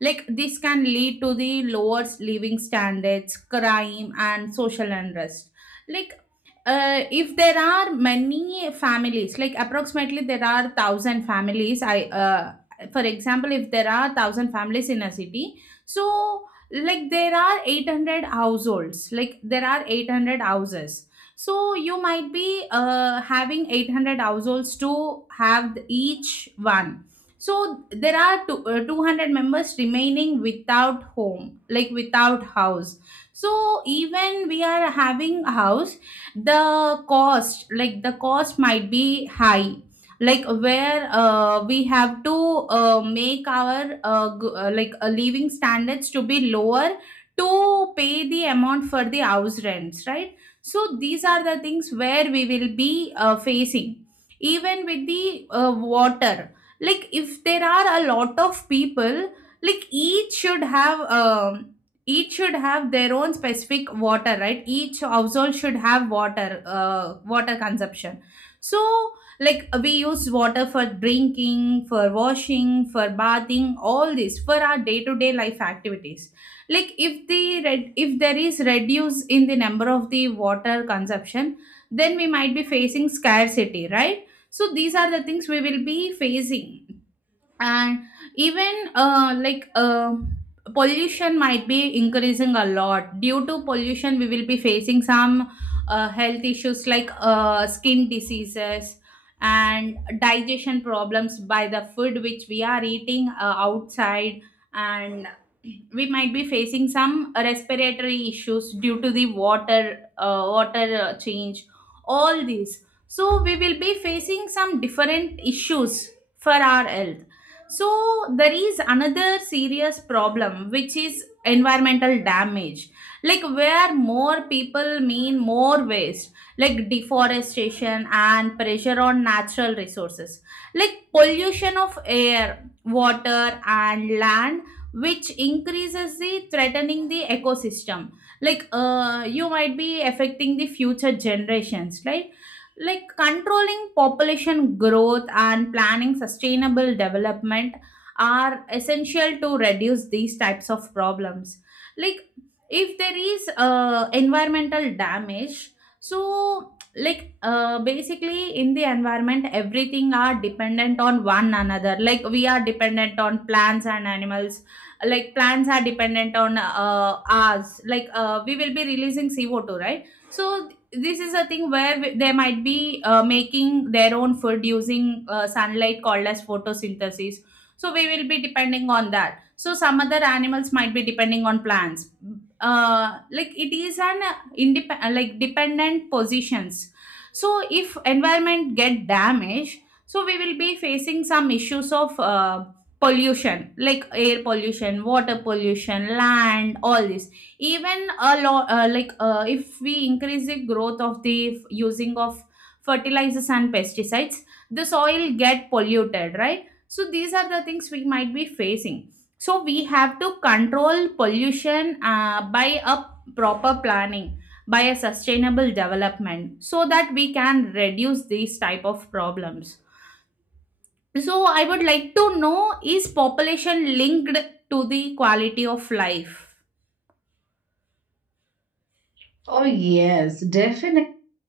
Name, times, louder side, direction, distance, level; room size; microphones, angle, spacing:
voice 1, 0.0-6.1 6.7-12.5 12.8-15.5 15.9-16.4 16.7-27.0 27.4-39.8 40.2-50.3 50.6-53.9 54.4-56.5 56.8-59.3 59.6-61.6 62.1-84.2 84.5-86.8 87.6-90.4 90.7-98.9 99.4-104.4 104.7-105.3 105.6-111.6 112.1-112.7 113.1-116.1 116.4-117.2 117.4-132.5 132.8-134.6 134.9-138.1 138.4-147.7 148.2-152.2 152.7-155.7 156.0-156.7 157.0-170.0 170.3-177.4 177.8-189.8 190.1-192.7 193.0-202.3 202.6-206.6 206.9-209.0 209.4-213.1 213.4-214.3 214.7-219.7 220.0-220.1 221.1-226.4, right 2 dB, 10° right, 0.4 m, -22 dB
voice 2, 229.5-231.0, right 6 dB, 85° right, 0.7 m, -19 dB
5.2 x 2.7 x 2.2 m
wide cardioid pair, 145°, 18 cm